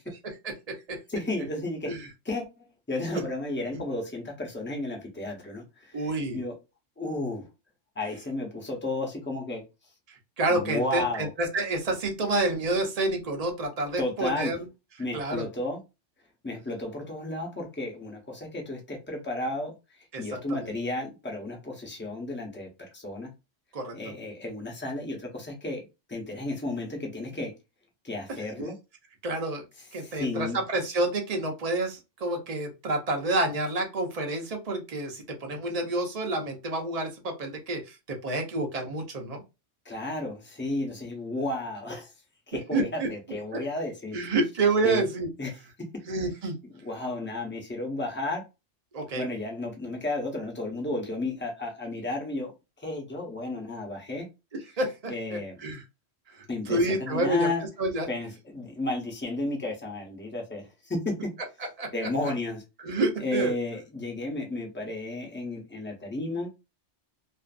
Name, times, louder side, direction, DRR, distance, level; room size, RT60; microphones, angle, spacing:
voice 1, 1.1-1.9 2.2-6.5 7.0-7.5 7.9-9.9 10.5-11.3 14.0-14.6 15.0-15.8 16.4-23.3 23.9-27.6 28.0-28.8 29.8-30.6 39.8-42.1 42.5-44.2 44.8-45.0 45.4-46.0 46.7-48.4 49.2-52.5 52.8-54.3 55.1-55.6 56.5-57.6 58.1-61.3 61.9-66.5, left 2 dB, 10° left, 0 dB, 0.6 m, -33 dB
voice 2, 5.9-6.4 10.4-14.6 15.1-15.5 20.5-20.6 23.7-24.0 29.2-29.6 29.9-30.5 30.7-39.4 42.7-43.1 43.5-43.6 44.1-45.3 46.1-46.6 48.9-49.2 54.8-55.8 56.3-57.5 57.8-58.1 61.8-61.9 62.9-63.5, right 2 dB, 40° right, 2 dB, 0.7 m, -28 dB
2.6 x 2.4 x 2.4 m, 0.26 s
omnidirectional pair, 1.2 m